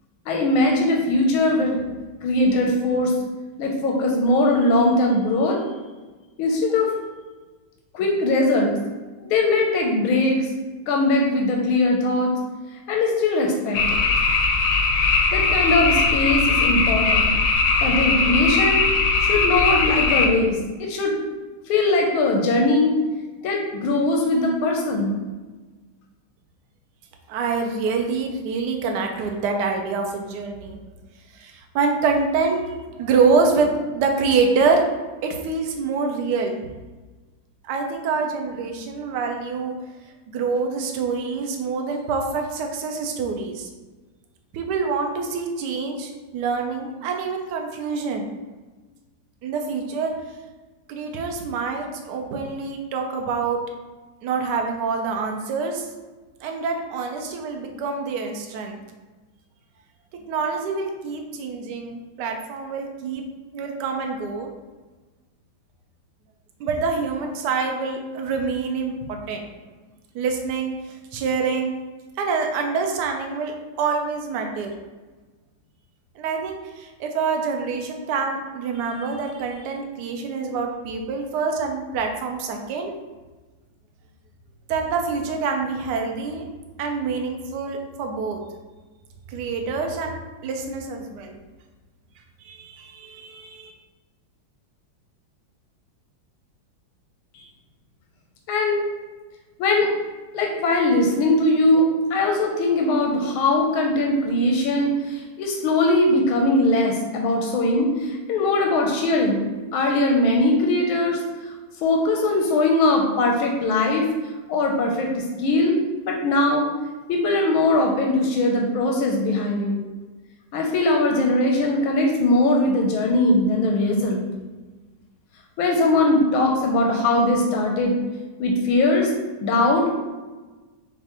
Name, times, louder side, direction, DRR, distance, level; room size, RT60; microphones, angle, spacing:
voice 1, 0.3-1.8 2.2-3.1 3.6-5.6 6.4-6.9 7.9-8.8 9.2-10.5 10.9-12.3 12.9-14.0 15.3-17.3 17.8-18.9 19.2-21.2 21.7-22.9 23.4-25.1 97.3-97.4 98.5-98.8 99.6-99.9 100.3-109.4 109.7-111.2 111.8-114.0 114.5-115.8 116.1-116.7 117.1-119.8 120.5-124.3 125.6-128.0 128.4-129.1 129.4-130.0, left 2 dB, 90° left, 1 dB, 1.5 m, -20 dB
sound 1, 13.7-20.3, left 4 dB, 70° left, 1.0 m, -20 dB
voice 2, 27.3-30.8 31.3-34.8 35.2-36.6 37.6-39.7 40.3-43.7 44.5-48.3 49.4-50.1 50.9-53.6 54.2-55.9 56.4-58.8 60.3-63.2 63.5-64.5 66.6-69.4 70.1-71.7 72.2-74.7 76.2-82.9 84.7-86.5 86.8-88.4 89.3-90.2 90.4-91.4 92.4-93.7, right 4 dB, 70° right, 3 dB, 1.1 m, -26 dB
6.7 x 2.5 x 2.9 m, 1.3 s
omnidirectional pair, 2.2 m